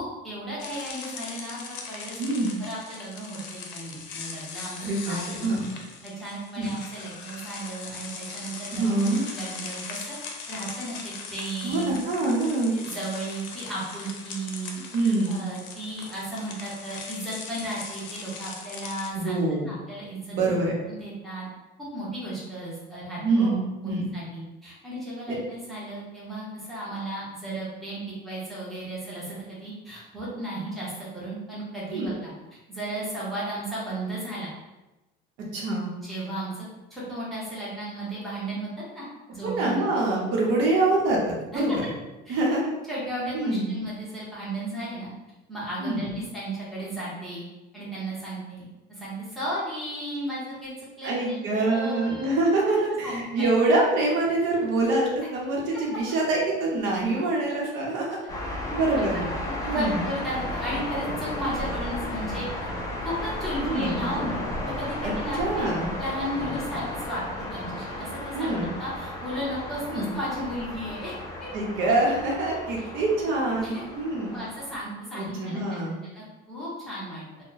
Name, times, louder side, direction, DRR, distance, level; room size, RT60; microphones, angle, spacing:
voice 1, 0.0-2.3 2.6-4.8 5.1-5.5 6.0-8.9 9.3-10.2 10.5-12.0 12.7-14.8 15.3-19.3 19.7-20.4 20.9-21.5 21.8-23.5 23.8-32.3 32.7-34.5 36.0-39.9 41.5-41.8 42.3-42.4 42.9-45.1 45.5-47.4 47.7-48.6 48.9-52.3 53.0-53.5 58.9-59.2 59.6-62.5 63.0-64.4 64.8-65.7 66.0-68.5 68.8-71.1 72.8-72.9 73.6-73.8 74.3-77.4, right 1 dB, ahead, -9 dB, 0.8 m, -34 dB
sound 1, 0.6-19.1, left 5 dB, 70° left, 0.6 m, -40 dB
voice 2, 2.2-2.5 4.8-5.6 6.6-6.7 8.7-9.2 11.6-12.8 14.9-15.4 19.1-19.7 20.3-20.8 23.2-24.1 31.9-32.1 35.5-35.9 39.4-41.9 42.3-42.7 43.3-43.8 45.8-46.1 51.0-58.2 58.7-59.3 59.6-60.0 63.6-64.0 65.0-65.1 65.4-65.9 68.3-68.7 69.9-70.1 71.5-74.3 75.1-76.0, right 2 dB, 70° right, -2 dB, 0.9 m, -25 dB
sound 2, 58.3-74.7, left 1 dB, 15° left, 0.3 m, -34 dB
3.0 x 2.2 x 3.9 m, 1.1 s
cardioid pair, 180°, 20 cm